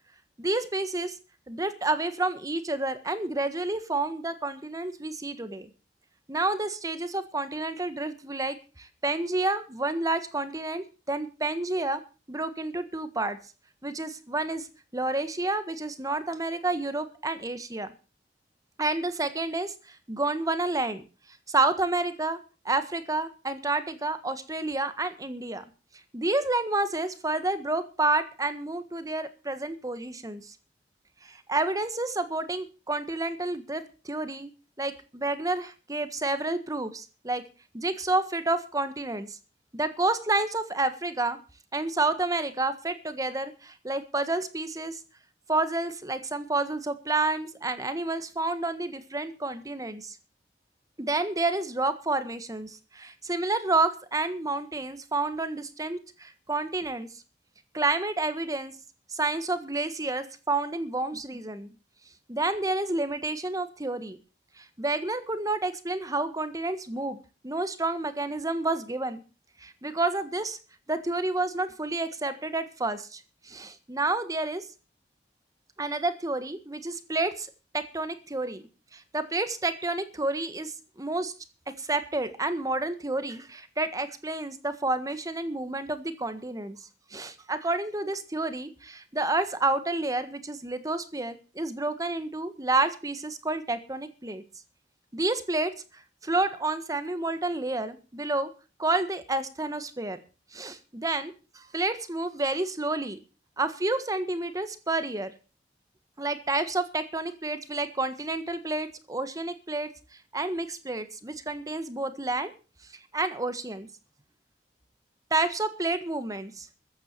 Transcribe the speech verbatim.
These species drift away from each other and gradually formed the continents we see today. Now the stages of continental drift were like Pangaea, one large continent, then Pangaea broke into two parts, which is one is Laurasia, which is North America, Europe, and Asia, and the second is Gondwana land, South America, Africa, Antarctica, Australia, and India. These land masses further broke apart and moved to their present positions. Evidences supporting continental drift theory like Wagner gave several proofs like jigsaw fit of continents. The coastlines of Africa and South America fit together like puzzle pieces, fossils like some fossils of plants and animals found on the different continents. Then there is rock formations. Similar rocks and mountains found on distant continents. Climate evidence, signs of glaciers found in Worms region. Then there is limitation of theory. Wagner could not explain how continents moved. No strong mechanism was given. Because of this, the theory was not fully accepted at first. Now there is another theory which is plates tectonic theory. The plates tectonic theory is most accepted and modern theory that explains the formation and movement of the continents. According to this theory, the Earth's outer layer, which is lithosphere, is broken into large pieces called tectonic plates. These plates float on semi-molten layer below called the asthenosphere. Then plates move very slowly, a few centimeters per year. Like types of tectonic plates we like continental plates, oceanic plates, and mixed plates, which contains both land and oceans. Types of plate movements.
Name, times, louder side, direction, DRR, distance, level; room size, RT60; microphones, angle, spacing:
voice 1, 0.4-1.1 1.5-5.7 6.3-12.0 12.3-13.4 13.8-14.7 14.9-17.9 18.8-21.0 21.5-22.4 22.6-25.6 26.1-30.5 31.2-34.5 34.8-37.4 37.7-39.4 39.7-41.4 41.7-45.0 45.5-50.2 51.0-57.1 57.7-58.7 59.1-61.7 62.3-64.2 64.6-67.2 67.4-69.2 69.6-70.6 70.9-74.7 75.8-78.6 78.9-81.3 81.8-94.4 95.1-98.5 98.8-100.2 100.5-103.2 103.6-105.3 106.2-109.9 110.3-112.5 113.1-113.9 115.3-116.7, right 2 dB, 20° right, 11 dB, 1.5 m, -29 dB
14.5 x 9.0 x 6.8 m, 0.35 s
head